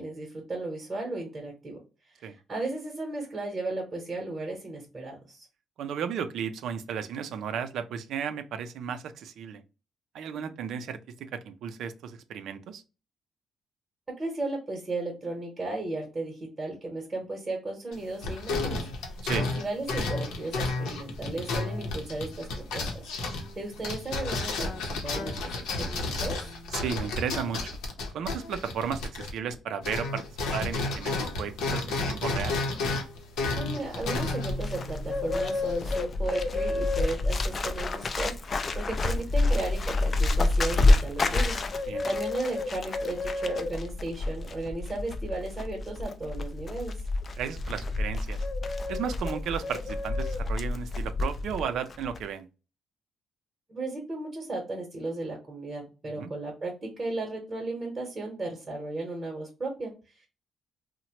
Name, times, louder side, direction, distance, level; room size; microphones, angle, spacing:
voice 1, 0.0-1.8 2.1-5.5 14.2-18.9 19.4-23.0 23.6-26.5 33.6-41.6 42.0-47.0 53.7-60.3, right 2 dB, 30° right, 0.9 m, -35 dB
voice 2, 5.8-9.6 10.1-12.8 19.2-19.5 26.7-27.7 28.1-30.2 30.5-32.6 41.9-42.1 47.4-48.4 48.9-52.5 56.1-56.3, right 7 dB, 75° right, 0.4 m, -34 dB
sound 1, 17.9-29.6 29.8-35.9, left 3 dB, 90° left, 0.7 m, -32 dB
Bird, 33.8-51.6 51.9-52.2, left 2 dB, 40° left, 0.4 m, -28 dB
2.8 x 2.1 x 2.8 m
cardioid pair, 90°, 0 cm